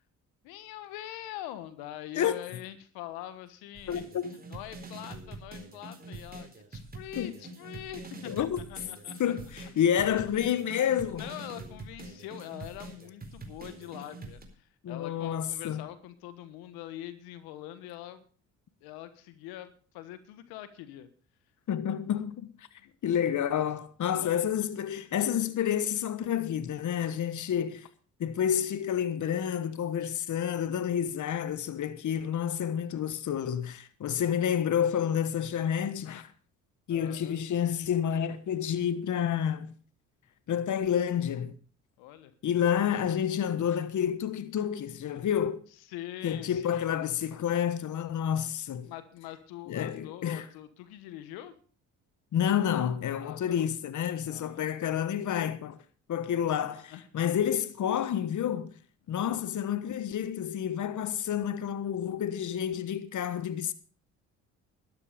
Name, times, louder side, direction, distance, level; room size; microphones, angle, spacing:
voice 1, 0.4-4.1 4.5-9.1 10.9-18.2 18.8-21.1 22.8-22.9 24.1-24.4 36.9-37.4 42.0-42.3 45.9-46.9 48.8-51.5 53.2-53.6 54.3-54.7 56.9-57.0, left 13 dB, 80° left, 1.4 m, -44 dB
sound 1, 3.7-14.4, right 2 dB, 25° right, 4.3 m, -45 dB
voice 2, 3.9-4.3 7.2-7.3 8.3-8.6 9.2-11.3 14.8-15.8 21.7-22.7 23.0-27.9 28.2-36.3 36.9-39.7 40.5-41.5 42.4-45.6 46.2-48.9 49.7-50.4 52.3-55.8 56.1-58.7 59.1-63.7, left 9 dB, 55° left, 1.3 m, -29 dB
13.0 x 12.0 x 5.1 m
supercardioid pair, 60°, 36 cm